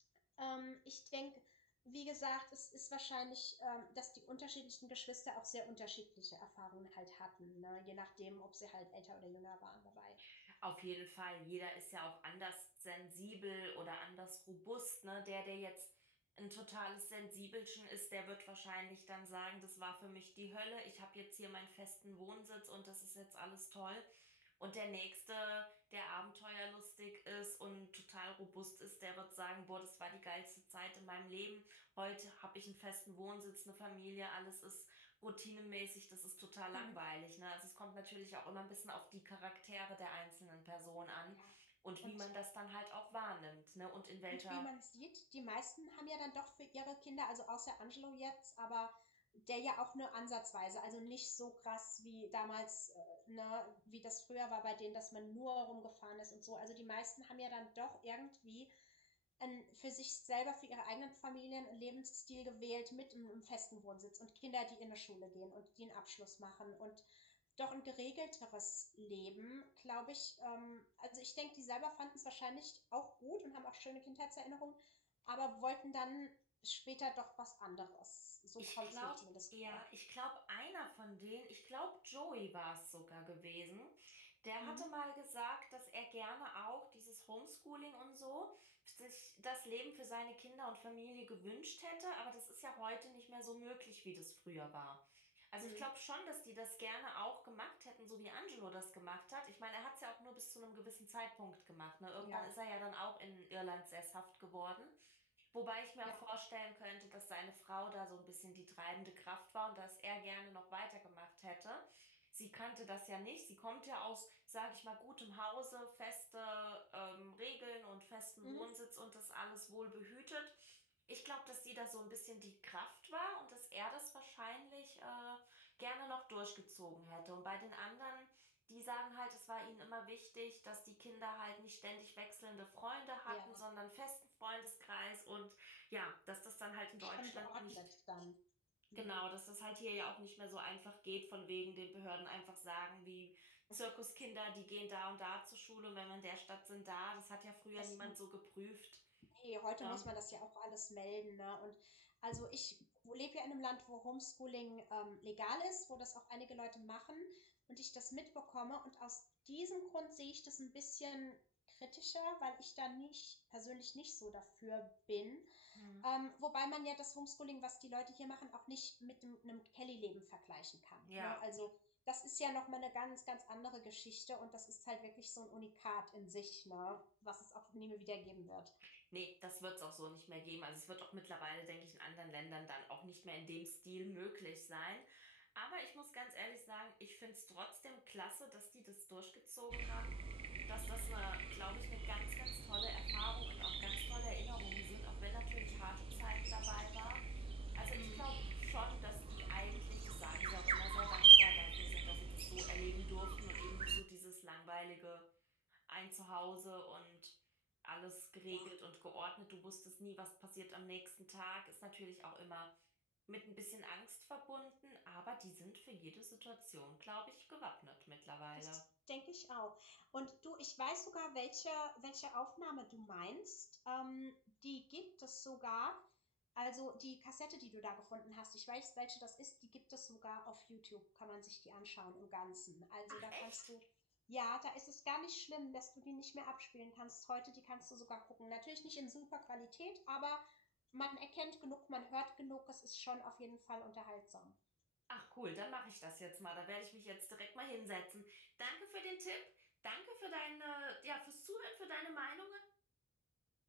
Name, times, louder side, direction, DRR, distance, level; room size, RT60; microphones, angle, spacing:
voice 1, 0.4-1.3 1.9-10.2 36.7-37.0 41.4-41.5 42.0-42.3 44.3-48.9 49.3-59.0 59.4-74.9 75.2-76.3 76.6-79.8 84.6-84.8 95.6-95.8 102.2-102.5 118.4-118.7 133.3-133.6 137.0-138.4 138.9-139.2 143.7-143.8 147.8-148.2 149.3-152.7 153.0-159.2 159.5-161.4 161.7-171.7 172.1-178.7 197.9-198.2 208.5-208.7 218.6-218.8 219.1-224.3 224.6-226.0 226.6-233.8 234.3-240.6 240.9-244.5, left 3 dB, 30° left, 6 dB, 1.1 m, -49 dB
voice 2, 10.2-44.7 78.6-79.1 79.5-120.8 121.1-137.8 139.0-148.9 149.1-149.2 149.8-150.0 165.7-166.0 171.0-171.3 178.8-205.2 205.7-207.3 207.8-212.7 213.3-218.8 233.1-233.6 245.1-252.6, right 1 dB, 10° right, 0 dB, 1.7 m, -51 dB
sound 1, 189.7-204.0, right 6 dB, 25° right, 0.3 m, -38 dB
7.0 x 6.4 x 4.1 m, 0.40 s
head